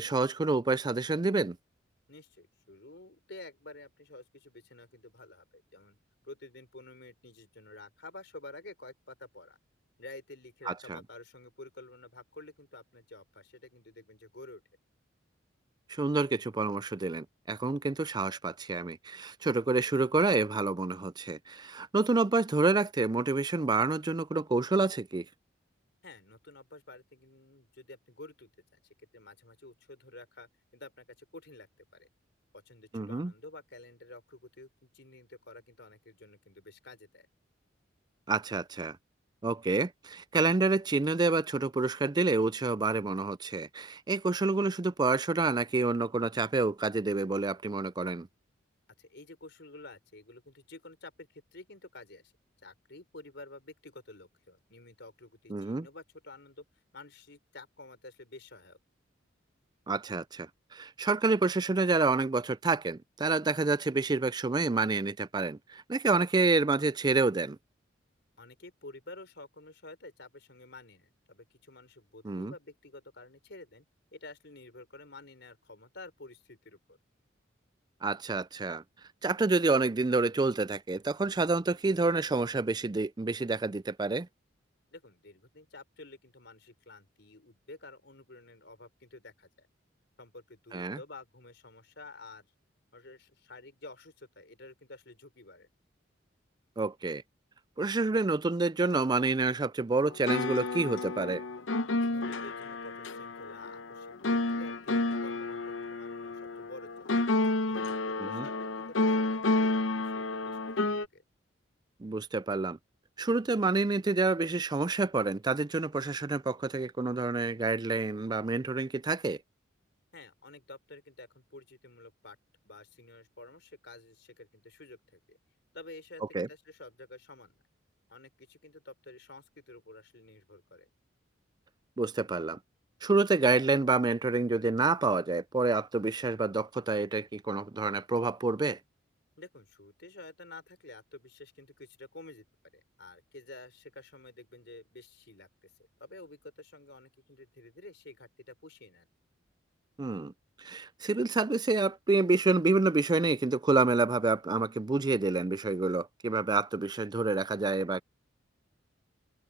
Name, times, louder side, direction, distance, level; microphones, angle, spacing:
voice 1, 0.0-1.6 10.7-11.0 15.9-25.2 32.9-33.3 38.3-39.0 39.4-48.3 55.5-55.9 59.9-67.6 72.2-72.5 78.0-78.8 79.2-84.3 90.7-91.0 96.8-97.2 97.8-101.4 108.2-108.5 112.0-112.8 113.2-119.4 126.3-126.5 132.0-132.6 133.0-138.8 150.0-150.3 150.6-158.0, right 3 dB, 20° right, 0.4 m, -28 dB
voice 2, 2.1-6.0 6.2-9.6 10.0-14.6 26.0-28.8 29.1-31.7 31.9-32.1 32.7-37.3 49.0-52.3 52.6-56.7 56.9-58.8 68.4-73.9 74.1-77.0 84.9-89.7 90.2-92.5 92.9-95.7 102.1-107.2 107.7-111.2 120.1-122.4 122.7-125.4 125.7-127.6 128.1-130.9 139.4-142.5 142.7-145.7 146.0-149.1, left 2 dB, 60° left, 5.2 m, -50 dB
sound 1, 100.0-111.0, left 2 dB, 90° left, 0.9 m, -31 dB
head